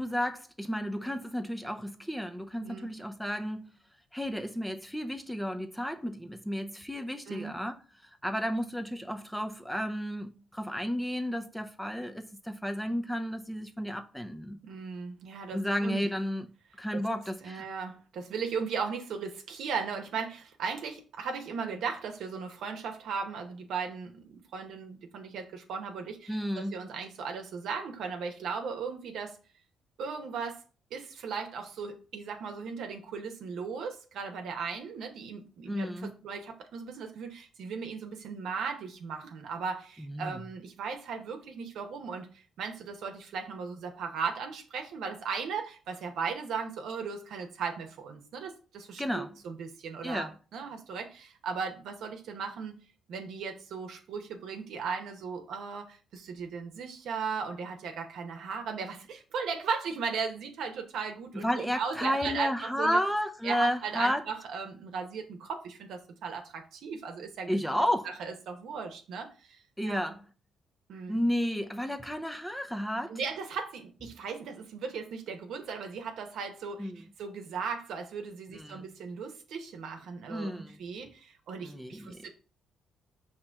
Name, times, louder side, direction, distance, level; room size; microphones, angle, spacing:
voice 1, 0.0-3.7 4.1-7.8 8.2-14.6 15.5-16.5 16.8-17.7 26.3-26.7 35.7-36.1 40.0-40.4 49.0-49.3 50.0-50.3 61.3-64.2 67.5-68.1 69.8-70.2 71.1-73.1 76.8-77.0 78.5-78.8 80.3-80.8 81.6-82.3, equal, ahead, 0.5 m, -32 dB
voice 2, 7.3-7.6 14.6-16.1 16.9-17.0 17.4-29.4 30.0-30.6 30.9-52.8 53.1-63.0 63.4-70.1 70.9-71.2 73.1-80.5 80.8-82.3, right 5 dB, 75° right, 0.9 m, -37 dB
5.2 x 2.9 x 3.4 m
cardioid pair, 90°, 0 cm